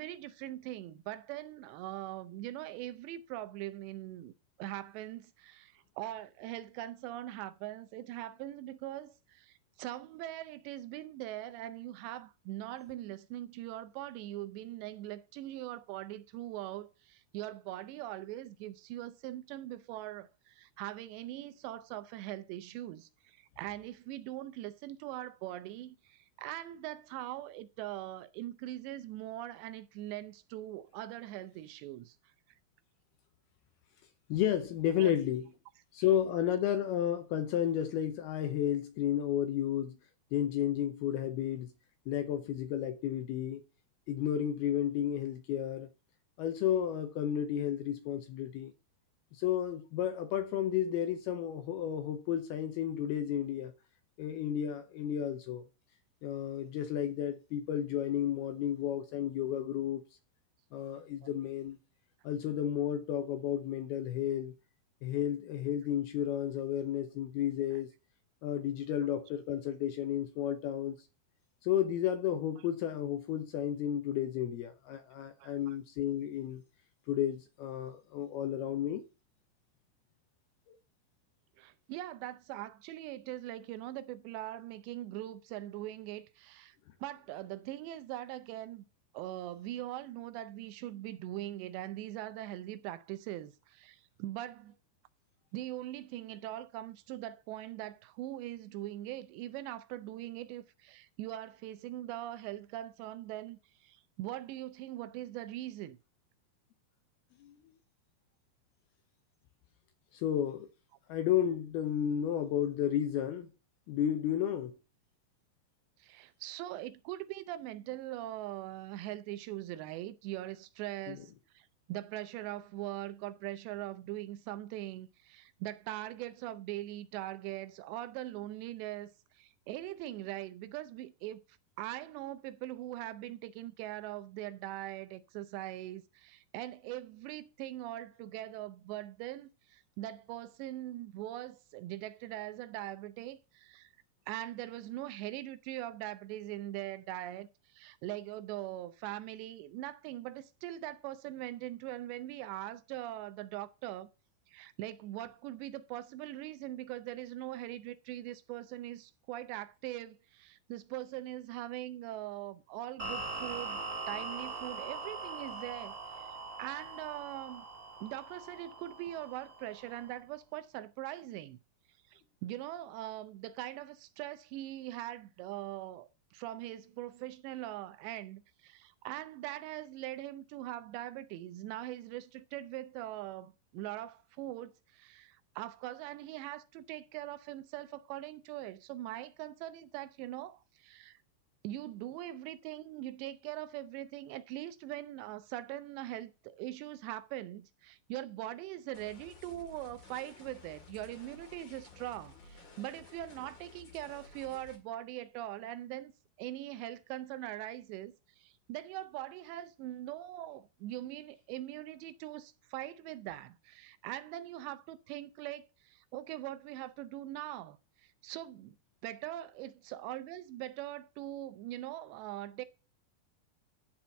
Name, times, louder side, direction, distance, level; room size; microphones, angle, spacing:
voice 1, 0.0-4.3 4.6-32.2 35.0-35.1 75.4-75.8 81.6-88.8 89.1-94.8 95.5-106.0 116.0-131.4 131.8-143.9 144.3-154.1 154.5-166.0 166.6-167.7 168.0-171.6 172.1-191.2 191.6-206.1 206.4-217.8 218.2-218.8 219.0-222.7, right 14 dB, 80° right, 2.8 m, -42 dB
voice 2, 34.3-35.5 35.9-40.0 40.3-41.7 42.1-43.6 44.1-45.9 46.4-48.7 49.3-53.7 54.2-55.6 56.2-60.0 60.7-61.8 62.2-64.5 65.0-67.9 68.4-71.0 71.6-76.6 77.1-79.0 80.7-80.8 107.4-107.6 110.1-110.7 111.1-113.5 113.9-114.7 121.1-121.2, left 10 dB, 80° left, 2.4 m, -32 dB
sound 1, 163.0-170.2, right 3 dB, 20° right, 2.5 m, -42 dB
sound 2, 198.9-204.7, left 4 dB, 45° left, 1.6 m, -55 dB
12.0 x 4.3 x 7.1 m
omnidirectional pair, 5.1 m